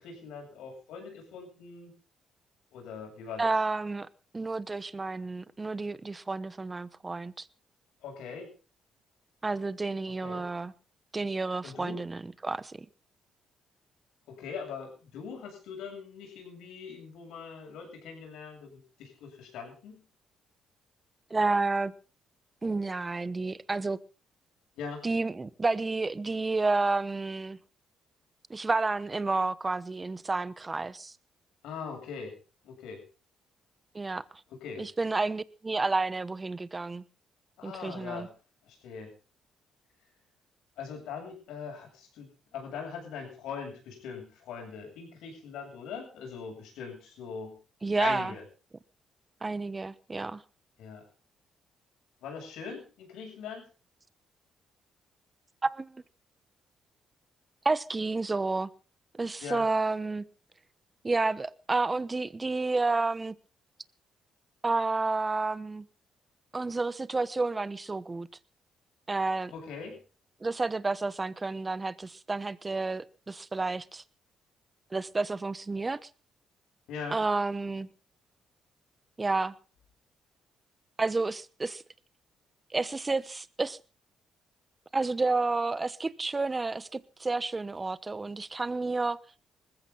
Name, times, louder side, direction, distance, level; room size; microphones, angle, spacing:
voice 1, 0.0-1.9 2.7-3.5 8.0-8.5 10.2-10.5 11.6-12.0 14.3-20.0 24.8-25.1 31.6-32.3 32.6-33.0 34.6-34.9 37.6-38.3 38.6-39.1 40.8-47.6 48.0-48.4 50.8-51.0 52.2-53.7 59.4-59.7 69.5-70.0 76.9-77.2, left 6 dB, 90° left, 7.9 m, -41 dB
voice 2, 3.4-4.1 4.3-7.5 9.4-10.7 11.1-12.9 21.3-21.9 22.6-24.0 25.0-27.6 28.5-31.1 33.9-34.2 34.8-37.0 37.6-38.3 47.8-48.3 49.4-50.4 55.6-56.0 57.6-58.7 59.1-60.3 61.0-63.4 64.6-65.9 66.5-68.3 69.1-69.5 70.4-74.0 74.9-76.1 77.1-77.9 79.2-79.5 81.0-81.8 82.7-83.8 84.9-89.2, right 3 dB, 25° right, 1.0 m, -30 dB
20.5 x 15.0 x 4.0 m
cardioid pair, 90°, 0 cm